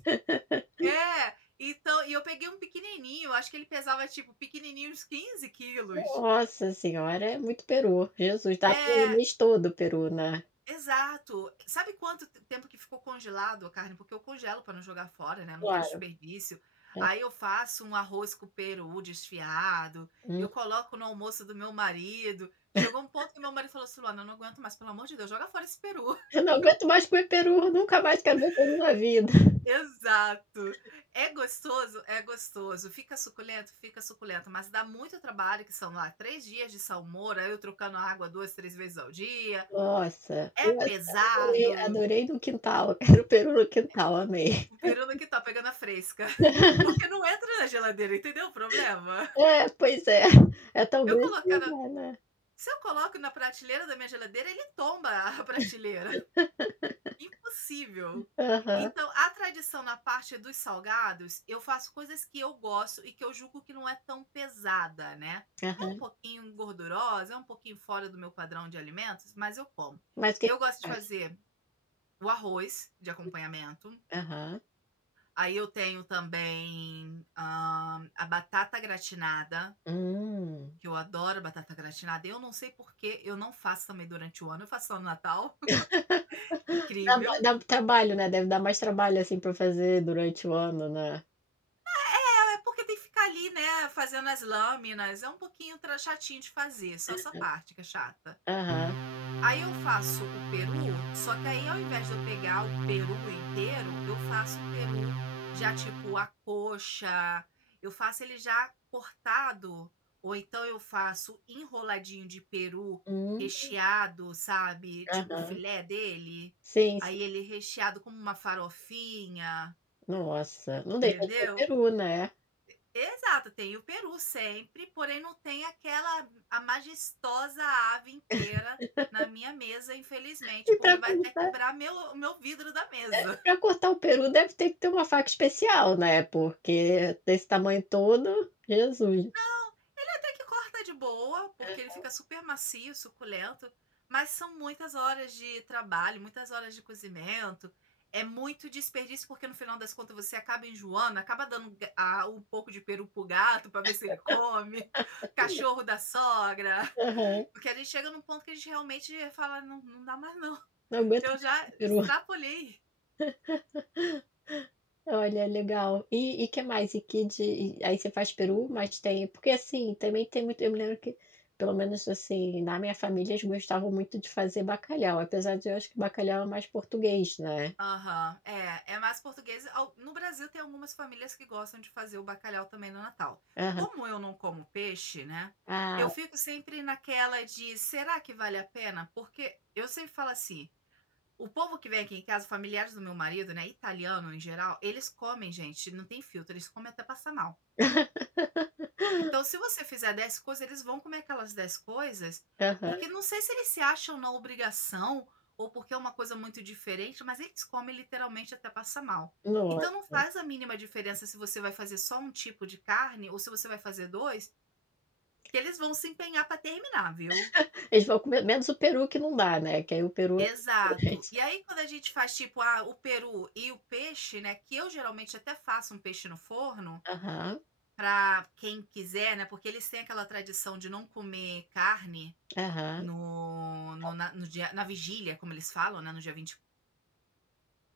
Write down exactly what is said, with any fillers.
É, então e eu peguei um pequenininho, eu acho que ele pesava, tipo, pequenininho uns quinze quilos. Nossa senhora, é muito peru, Jesus, dá para o É. mês todo o peru, né. Exato. Sabe quanto t tempo que ficou congelado a carne? Porque eu congelo para não jogar fora, né, não ter Claro. desperdício. É. Aí eu faço um arroz com peru desfiado, Hum. eu coloco no almoço do meu marido. Chegou um ponto que meu marido falou assim: "Luana, eu não aguento mais, pelo amor de Deus, joga fora esse peru". Eu não aguento mais comer peru, nunca mais quero ver peru na vida. Exato. É gostoso? É gostoso. Fica suculento? Fica suculento, mas dá muito trabalho, que são lá três dias de salmoura, eu trocando a água duas, três vezes ao dia. Nossa, É eu adorei, pesado. adorei no quintal, quero peru no quintal, amei. O peru no quintal, pegando a fresca. Porque não entra na geladeira, entendeu o problema? É, pois é, é tão Eu grande que colocar na não dá, né. se eu coloco na prateleira da minha geladeira, ele tomba a prateleira. Impossível. Aham. Então, a tradição na parte dos salgados, eu faço coisas que eu gosto e que eu julgo que não é tão pesada, né. É um Aham. pouquinho gordurosa, é um pouquinho fora do meu padrão de alimentos, mas eu como. Mas o que Eu que gosto de faz? fazer o arroz de acompanhamento. Aham. Aí eu tenho também, hã, a batata gratinada. Hum. Que eu adoro batata gratinada, eu não sei por que eu não faço também durante o ano, eu faço só no Natal. Dá ma Incrível. dá trabalho, né, deve dar mais trabalho, assim, para fazer durante o ano, né. É, é porque tem que ficar ali, né, fazendo as lâminas, é um pouquinho tra chatinho de fazer, só essa Aham. parte que é chata. Aham. Aí eu faço o peru, só que aí ao invés de eu pegar o peru inteiro, eu faço o peru já tipo a coxa, eu faço ele já cortado, ou então eu faço enroladinho de peru Hum. recheado, sabe, tipo o Aham. filé dele, Sim, sim. aí ele recheado como uma farofinha, Nossa, não deixa de ser entendeu? peru, né. Exato, tem o peru sempre, porém não tem aquela a majestosa ave inteira na minha mesa, infelizmente, E porque para vai até cortar quebrar meu o meu vidro da é, mesa. pra cortar o peru deve ter que ter uma faca especial, né, porque desse tamanho todo, Jesus. Não, ele até que corta de boa, porque ele Aham. fica super macio, suculento, mas são muitas horas de trabalho, muitas horas de cozimento, é muito desperdício, porque no final das contas você acaba enjoando, acaba dando ga a um pouco de peru para o gato, para ver se ele come, cachorro da sogra, Aham. porque a gente chega num ponto que a gente realmente fala: "Não não dá mais não, Não aguento eu já mais peru. extrapolhei". Olha, legal. E e que mais? E que de e aí você faz peru, mas tem porque, assim, também tem muito eu me lembro que, pelo menos, assim, na minha família, eles gostavam muito de fazer bacalhau, apesar de eu acho que bacalhau é mais português, né. Aham. É, é mais português. Al no Brasil tem algumas famílias que gostam de fazer o bacalhau também no Natal. Aham. Como eu não como peixe, né, Ah, eu fico sempre naquela de: "Será que vale a pena?" Porque eu sempre falo assim, o povo que vem aqui em casa, familiares do meu marido, né, italiano em geral, eles comem, gente, não tem filtro, eles comem até passar mal. Então, se você fizer dez coisas, eles vão comer aquelas dez coisas, aham. porque não sei se eles se acham na obrigação ou porque é uma coisa muito diferente, mas eles comem literalmente até passar mal. Então não Nossa. faz a mínima diferença se você vai fazer só um tipo de carne ou se você vai fazer dois, que eles vão se empenhar para terminar, viu. Eles vão comer menos o peru que não dá, né, que aí o peru é Exato. diferente. E aí quando a gente faz tipo, ah, o peru e o peixe, né, que eu geralmente até faço um peixe no forno, Aham. para quem quiser, né, porque eles têm aquela tradição de não comer carne Aham. no no na no dia na vigília, como eles falam, né, no dia vinte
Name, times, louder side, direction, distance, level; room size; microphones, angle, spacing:
voice 1, 0.0-0.9 6.0-10.4 15.6-16.0 16.9-17.1 20.3-20.5 22.7-22.9 26.3-29.6 39.7-40.9 41.4-44.9 46.4-47.0 48.7-48.8 49.4-52.2 55.6-55.7 56.1-56.9 58.1-58.9 65.6-66.0 70.2-70.5 70.8-71.0 74.1-74.6 79.9-80.8 85.7-86.2 86.5-91.2 97.1-97.4 98.5-98.9 113.1-113.7 115.1-115.6 116.7-117.0 120.1-121.3 121.6-122.3 128.3-128.5 128.8-129.1 130.4-131.5 133.1-139.3 141.6-142.0 154.3-154.4 154.9-155.0 155.4-155.6 157.0-157.4 160.9-161.2 161.8-162.1 163.2-163.6 164.0-164.2 164.5-164.7 165.1-171.1 171.6-176.7 176.9-177.7 183.6-183.9 185.7-186.1 197.8-198.7 199.0-199.3 202.6-203.0 209.5-210.2 217.3-220.5 221.0-221.2 227.1-227.6 232.6-233.1 234.0-234.1, left 1 dB, 10° left, 0.4 m, -27 dB
voice 2, 0.8-1.3 1.6-6.2 8.7-9.2 10.7-12.2 12.5-16.6 16.8-20.1 20.4-22.5 22.7-26.3 28.4-28.8 29.7-39.6 40.6-42.0 44.8-46.5 46.8-49.4 51.1-51.7 52.6-56.2 57.2-58.3 58.8-65.4 65.8-70.0 70.5-71.4 72.2-74.0 75.4-79.7 80.8-82.7 83.0-85.5 86.3-86.5 86.9-87.4 91.9-98.3 99.4-105.1 105.5-107.4 107.8-109.9 110.2-113.0 113.4-116.5 117.0-119.7 121.0-121.6 122.9-128.8 129.1-130.7 131.0-131.1 131.4-133.4 139.3-139.7 140.0-143.6 144.1-147.6 148.1-160.6 161.2-162.8 177.8-183.4 183.8-185.5 186.0-190.7 191.4-197.5 199.3-202.4 202.9-205.3 205.6-209.3 209.7-214.5 215.5-217.5 220.4-227.0 228.0-232.3 233.0-236.6, right 4 dB, 65° right, 1.0 m, -34 dB
sound 1, 98.7-106.3, right 6 dB, 90° right, 0.4 m, -36 dB
4.8 x 2.6 x 2.7 m
head